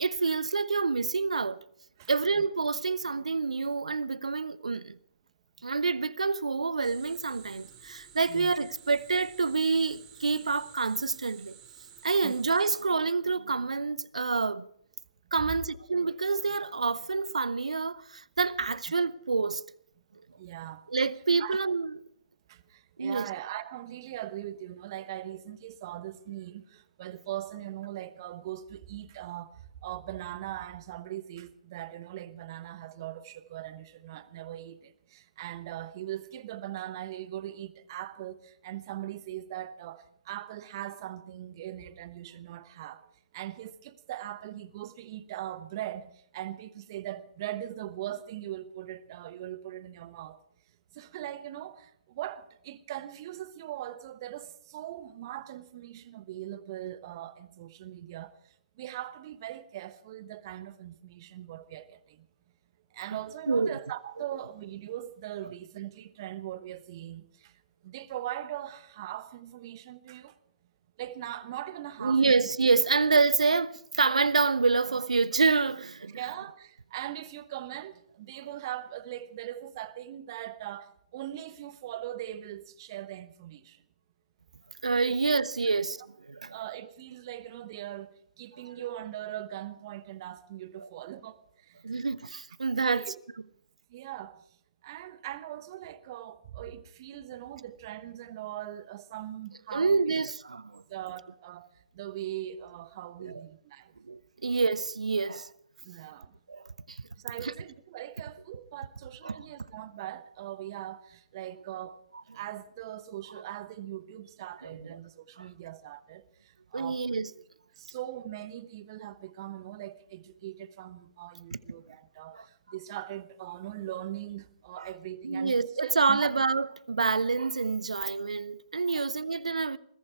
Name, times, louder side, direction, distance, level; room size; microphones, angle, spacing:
voice 1, 0.0-1.6 2.1-5.0 5.6-11.6 12.0-14.7 15.3-19.6 20.9-22.0 23.0-23.3 63.5-63.8 72.0-76.2 84.8-86.0 86.3-86.5 90.8-90.9 91.8-93.0 99.7-100.8 103.2-103.4 104.1-105.5 106.5-107.0 107.4-107.5 109.2-109.4 114.8-114.9 115.4-115.5 116.7-117.3 122.3-122.5 124.8-124.9 125.2-129.8, right 4 dB, 75° right, 0.7 m, -27 dB
sound 1, 6.8-12.8, right 8 dB, 20° right, 2.6 m, -53 dB
voice 2, 20.4-20.8 21.4-21.6 22.5-29.6 29.8-43.1 43.3-50.4 50.9-58.4 58.8-62.3 62.9-67.5 67.8-70.3 71.0-72.3 76.0-83.8 85.1-85.2 86.5-91.8 92.8-93.2 93.9-94.4 94.8-100.0 100.9-101.7 101.9-103.9 105.8-106.3 107.2-112.0 112.3-117.1 117.8-125.5 125.8-126.3 128.9-129.1, right 13 dB, 40° right, 1.1 m, -40 dB
21.0 x 14.5 x 4.7 m
figure-of-eight pair, 130°, 4 cm